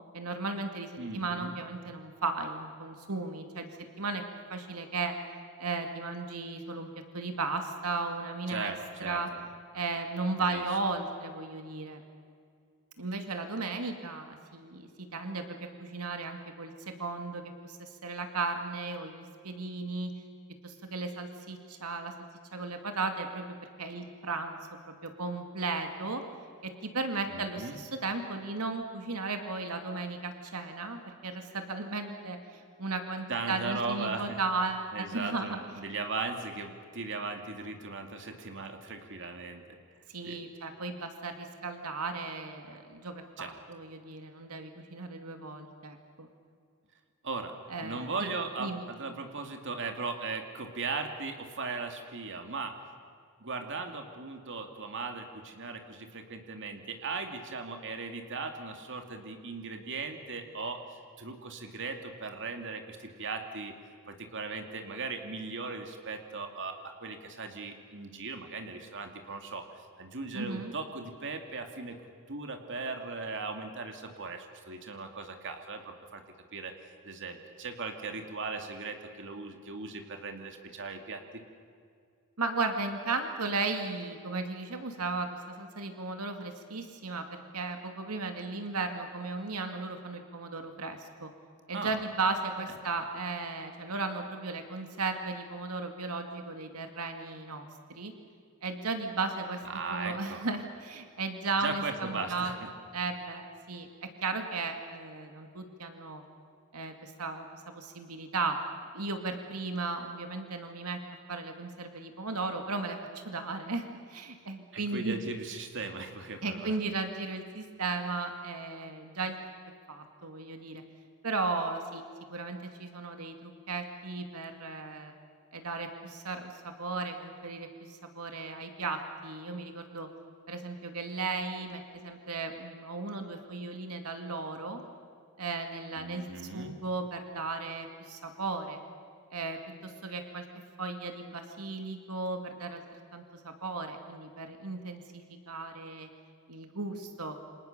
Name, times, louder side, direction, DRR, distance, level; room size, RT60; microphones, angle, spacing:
voice 1, 0.1-3.7 4.0-4.2 4.5-5.1 5.6-6.9 7.1-8.7 9.0-9.3 9.7-12.0 13.0-20.1 20.6-22.1 22.5-24.6 24.9-26.2 26.6-35.6 40.1-46.3 47.7-48.3 48.6-48.9 70.3-70.7 82.4-91.3 91.7-97.7 97.9-98.1 98.6-99.6 99.9-102.6 102.9-106.2 106.7-108.6 108.9-111.0 111.3-113.8 114.1-115.2 116.4-119.4 119.9-120.8 121.2-122.0 122.3-125.1 125.5-130.1 130.5-134.8 135.4-136.3 136.5-138.8 139.3-140.5 140.8-142.8 143.1-146.1 146.5-147.4, right 3 dB, 85° right, 5 dB, 2.4 m, -35 dB
voice 2, 1.0-1.5 8.5-9.2 10.5-10.6 27.3-27.8 33.3-34.4 34.9-39.8 40.2-40.4 43.4-43.6 47.2-47.6 47.8-52.8 53.4-63.7 64.1-72.0 72.3-76.2 76.5-81.4 91.7-92.0 92.6-92.7 99.6-100.4 101.6-102.7 114.7-116.8 136.0-136.7, right 4 dB, 55° right, 5 dB, 2.6 m, -38 dB
28.5 x 26.5 x 6.8 m, 2.3 s
head